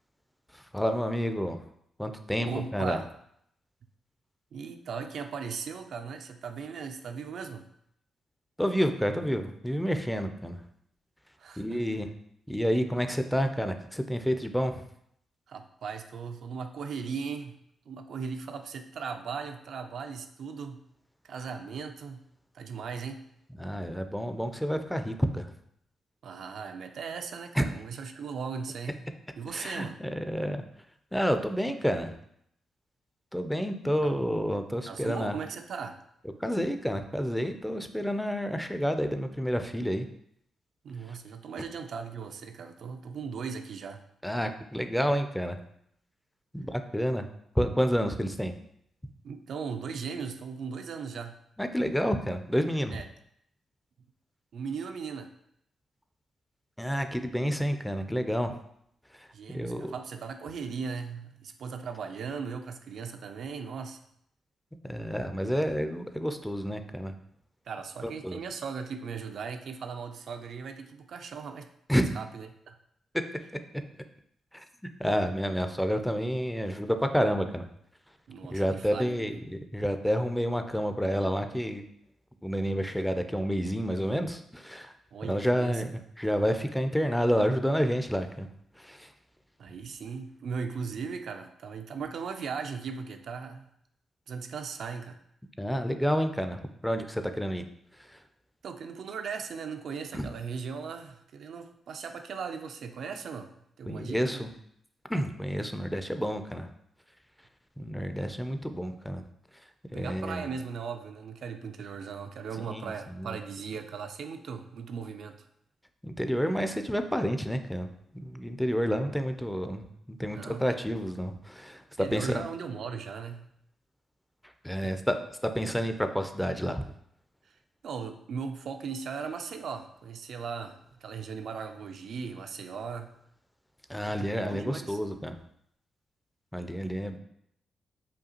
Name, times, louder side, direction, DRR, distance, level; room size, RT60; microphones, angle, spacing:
voice 1, 0.5-1.6 2.0-3.0 8.6-10.6 11.6-12.1 12.5-14.8 23.6-25.5 27.5-27.6 29.5-30.6 31.1-32.1 33.3-35.3 36.4-40.1 41.1-41.2 44.2-45.6 46.5-47.3 47.5-48.6 51.6-53.0 56.8-58.5 59.1-59.3 59.5-59.9 64.8-67.1 68.0-68.4 71.9-72.2 74.5-74.6 75.0-77.7 78.5-81.8 82.4-84.9 85.2-88.5 88.8-89.1 95.6-97.7 98.0-98.2 100.1-100.3 103.9-104.5 105.1-106.7 107.8-109.3 109.9-110.5 112.6-113.4 116.0-122.4 124.6-125.2 125.4-126.9 133.9-135.4 136.5-137.2, equal, 5° left, 7 dB, 0.4 m, -29 dB
voice 2, 2.4-3.1 4.5-7.7 11.4-11.8 15.5-17.6 17.9-20.8 21.2-22.2 22.5-23.2 26.2-29.0 29.4-30.0 34.0-34.1 34.9-36.0 40.8-44.0 49.2-51.4 52.9-53.1 54.5-55.3 59.3-64.0 67.7-71.7 72.2-72.7 78.3-79.3 85.1-85.8 89.6-93.7 94.3-95.2 98.6-103.5 103.8-104.5 109.9-115.4 119.1-119.2 120.3-120.6 122.0-123.5 124.8-124.9 127.5-127.6 127.8-133.1 134.0-135.0, right 6 dB, 70° right, 6 dB, 0.3 m, -38 dB
5.0 x 2.3 x 2.8 m, 0.72 s
cardioid pair, 60°, 0 cm